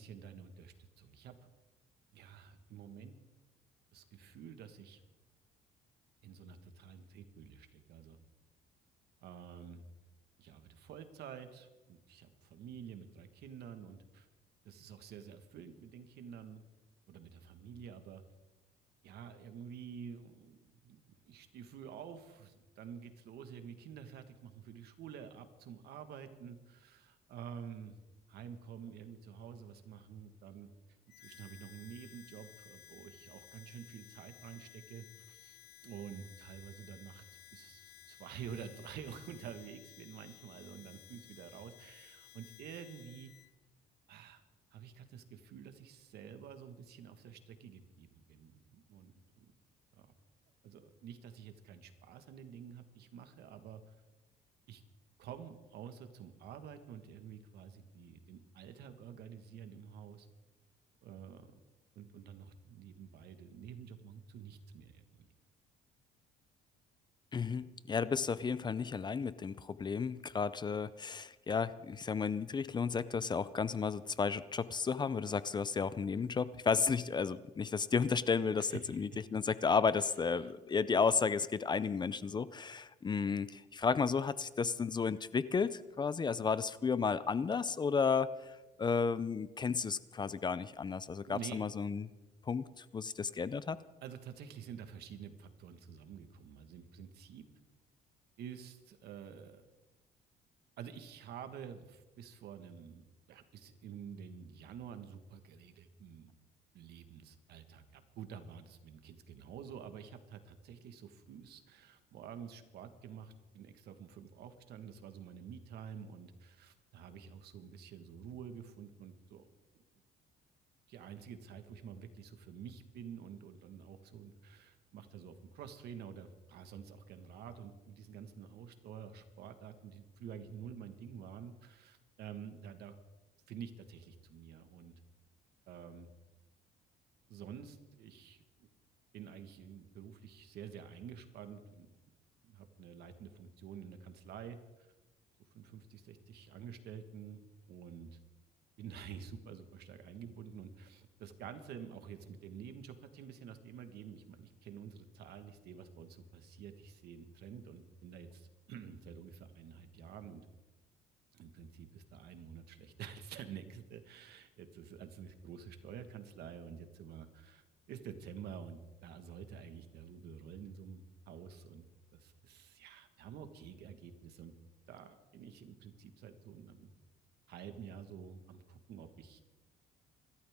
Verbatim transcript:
bisschen deine Unterstützung. Ich habe ja im Moment das Gefühl, dass ich in so einer totalen Tretmühle stecke. Also ähm, ich arbeite Vollzeit, und ich habe Familie mit drei Kindern und das ist auch sehr, sehr erfüllend mit den Kindern oder mit der Familie, aber ja, irgendwie, ich stehe früh auf, dann geht's los, irgendwie Kinder fertig machen für die Schule, ab zum Arbeiten, ähm, heimkommen, irgendwie zu Hause was machen, dann inzwischen habe ich noch einen Nebenjob, wo ich auch ganz schön viel Zeit reinstecke und teilweise dann nachts bis zwei oder drei unterwegs bin manchmal und dann früh wieder raus. Und irgendwie ah, habe ich gerade das Gefühl, dass ich selber so ein bisschen auf der Strecke geblieben bin. Und ja, also nicht, dass ich jetzt keinen Spaß an den Dingen habe, die ich mache, aber ich komme außer zum Arbeiten und irgendwie quasi die, den Alltag organisieren im Haus äh, und, und dann noch nebenbei den Nebenjob machen, zu nichts mehr irgendwie. Mhm. Ja, da bist du auf jeden Fall nicht allein mit dem Problem. Gerade, äh, ja, ich sag mal, im Niedriglohnsektor ist ja auch ganz normal so zwei Jo- Jobs zu haben, weil du sagst, du hast ja auch einen Nebenjob. Ich weiß es nicht, also nicht, dass ich dir unterstellen will, dass du jetzt im Niedriglohnsektor arbeitest. Äh, eher die Aussage, es geht einigen Menschen so. Mm, Ich frage mal so, hat sich das denn so entwickelt quasi? Also war das früher mal anders oder ähm, kennst du es quasi gar nicht anders? Also gab es da mal Nee, so einen Punkt, wo sich das geändert hat? also tatsächlich sind da verschiedene Faktoren zusammengekommen. Also im Prinzip ist, äh, also ich habe bis vor einem, ja, bis in den Januar einen super geregelten Lebensalltag gehabt. Gut, da war das mit den Kids genauso, aber ich habe da tatsächlich so früh morgens Sport gemacht, bin extra um fünf aufgestanden, das war so meine Me-Time und da habe ich auch so ein bisschen so Ruhe gefunden und so die einzige Zeit, wo ich mal wirklich so für mich bin und, und dann auch so, mache da so auf dem Crosstrainer oder fahre sonst auch gern Rad und mit diesen ganzen Ausdauersportarten, die früher eigentlich null mein Ding waren, ähm, da, da finde ich tatsächlich zu mir und ähm, sonst, ich bin eigentlich beruflich sehr, sehr eingespannt, habe eine leitende Funktion in der Kanzlei, so fünfundfünfzig, sechzig Angestellten und bin da eigentlich super, super stark eingebunden. Und das Ganze, auch jetzt mit dem Nebenjob, hat sich ein bisschen aus dem ergeben. Ich meine, ich kenne unsere Zahlen, ich sehe, was bei uns so passiert, ich sehe einen Trend und bin da jetzt seit ungefähr eineinhalb Jahren und im Prinzip ist da ein Monat schlechter als der nächste. Jetzt ist es eine große Steuerkanzlei und jetzt sind wir, ist Dezember und da sollte eigentlich der Rubel rollen in so einem Haus und das ist, ja, wir haben okay Ergebnisse und da bin ich im Prinzip seit so einem halben Jahr so am gucken, ob ich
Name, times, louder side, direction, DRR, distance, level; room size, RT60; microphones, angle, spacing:
voice 1, 0.0-1.3 2.1-3.2 3.9-5.0 6.2-8.2 9.2-9.9 10.4-14.3 14.6-16.6 17.1-18.2 19.0-28.0 28.3-30.7 31.2-35.6 35.8-37.2 37.5-43.3 44.1-44.4 44.7-49.5 49.9-50.1 50.6-53.8 54.7-54.8 55.2-60.3 61.0-61.6 61.9-65.3 78.6-79.1 80.4-80.5 91.3-91.7 94.0-97.5 98.4-99.7 100.8-106.3 106.7-119.5 119.7-119.8 120.9-132.9 133.5-134.9 135.7-136.1 137.3-138.7 139.1-141.9 142.4-144.9 145.4-148.2 148.8-160.4 161.3-171.9 172.1-174.5 174.9-176.9 177.5-179.4, right 8 dB, 70° right, 9 dB, 1.6 m, -49 dB
Harmonica, 31.1-43.5, left 13 dB, 75° left, 1.2 m, -57 dB
voice 2, 67.3-92.1 92.5-93.8, left 5 dB, 25° left, 16 dB, 0.6 m, -33 dB
26.5 x 13.0 x 3.7 m, 1.1 s
cardioid pair, 110°, 17 cm